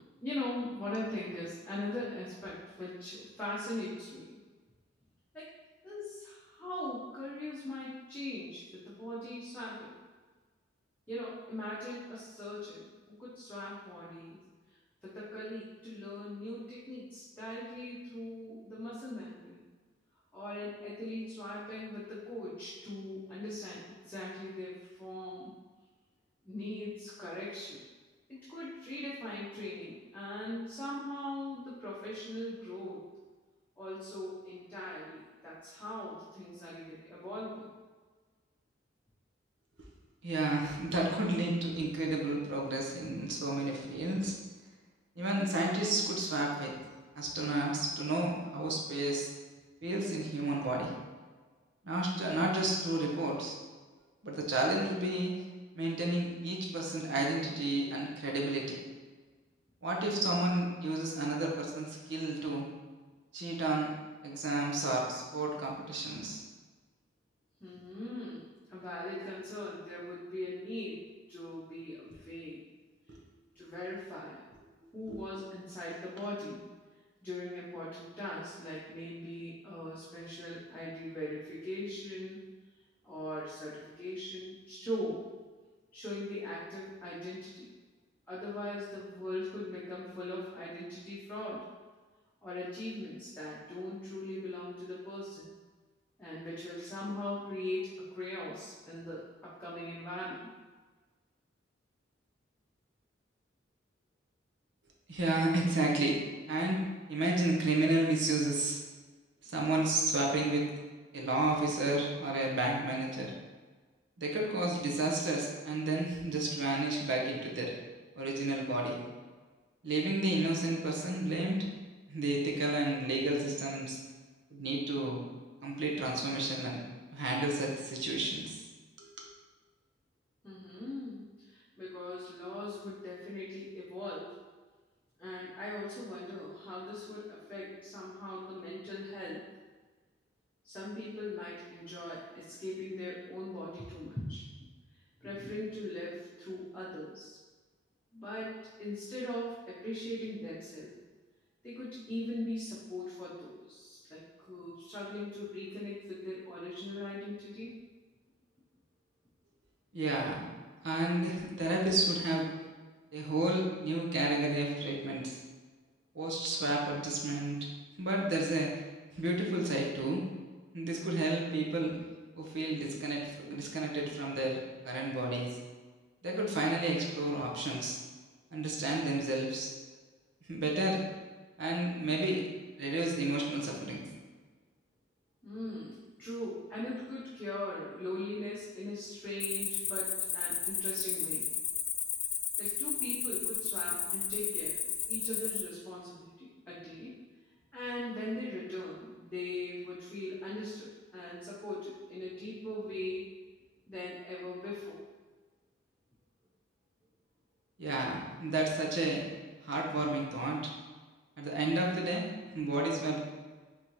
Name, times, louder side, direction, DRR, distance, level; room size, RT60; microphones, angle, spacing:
voice 1, 0.2-4.4 5.3-5.5 5.8-10.0 11.1-14.4 15.0-19.6 20.3-25.5 26.4-27.8 28.3-33.0 33.8-37.7 67.6-72.6 73.5-74.4 74.9-76.6 77.2-82.4 83.0-85.3 85.9-87.7 88.3-91.6 92.4-95.5 96.2-99.3 99.6-100.4 130.4-134.3 135.2-139.4 140.6-144.4 145.2-147.4 148.1-150.9 151.6-157.8 185.4-191.5 192.6-197.1 197.7-203.2 203.9-205.0, left 1 dB, 10° left, -9 dB, 0.7 m, -41 dB
voice 2, 40.2-44.4 45.2-46.7 47.2-49.3 49.8-50.9 51.8-53.5 54.2-55.4 55.7-58.8 59.8-62.7 63.3-63.9 64.2-66.4 73.1-73.2 75.1-75.2 105.1-106.2 106.5-106.8 107.1-108.8 109.4-110.7 111.1-113.3 114.2-117.7 118.2-119.0 119.8-121.7 122.1-124.0 124.5-125.2 125.6-126.8 127.1-128.6 129.0-129.3 159.9-160.4 160.8-162.5 163.1-165.4 166.1-167.6 168.0-168.8 169.1-170.2 170.7-172.0 172.4-175.6 176.2-178.0 178.5-179.7 180.5-181.0 181.6-182.4 182.8-184.0 207.8-209.2 209.6-210.7 211.4-212.2 212.5-213.2, right 2 dB, 70° right, -1 dB, 0.8 m, -32 dB
Cricket, 189.4-195.6, left 9 dB, 55° left, 0.4 m, -34 dB
4.2 x 3.6 x 3.1 m, 1.3 s
head